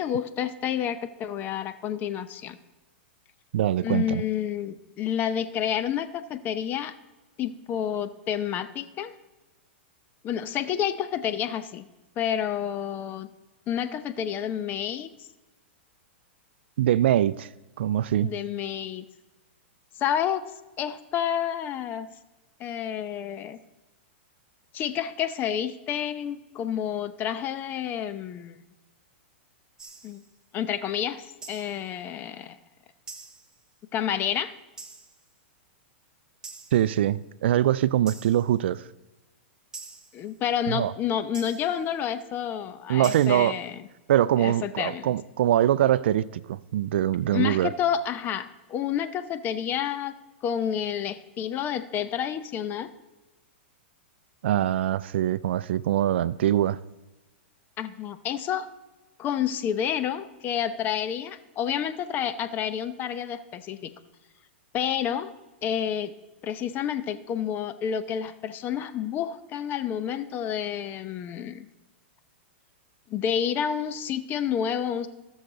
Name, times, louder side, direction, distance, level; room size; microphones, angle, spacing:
voice 1, 0.0-2.6 3.8-6.9 7.4-9.1 10.2-11.9 12.2-13.3 13.7-15.3 18.2-19.1 20.0-20.4 20.8-22.1 22.6-23.6 24.7-28.6 30.0-30.2 30.5-32.6 33.9-34.5 40.1-43.8 44.4-45.1 47.3-50.1 50.4-52.9 57.8-58.7 59.2-63.9 64.7-65.3 65.6-66.1 66.4-71.7 73.1-75.1, left 9 dB, 30° left, 0.7 m, -29 dB
voice 2, 3.5-4.2 16.8-17.5 17.8-18.3 36.7-38.8 40.7-40.9 42.9-43.6 44.1-47.7 54.4-56.8, right 12 dB, 70° right, 0.4 m, -23 dB
sound 1, 29.8-30.3 31.4-31.9 33.1-33.6 34.8-35.2 36.4-36.9 38.1-38.5 39.7-40.3 41.3-41.8 43.0-43.6, right 4 dB, 10° right, 0.9 m, -44 dB
18.5 x 6.5 x 3.9 m
hypercardioid pair, 125°, 6 cm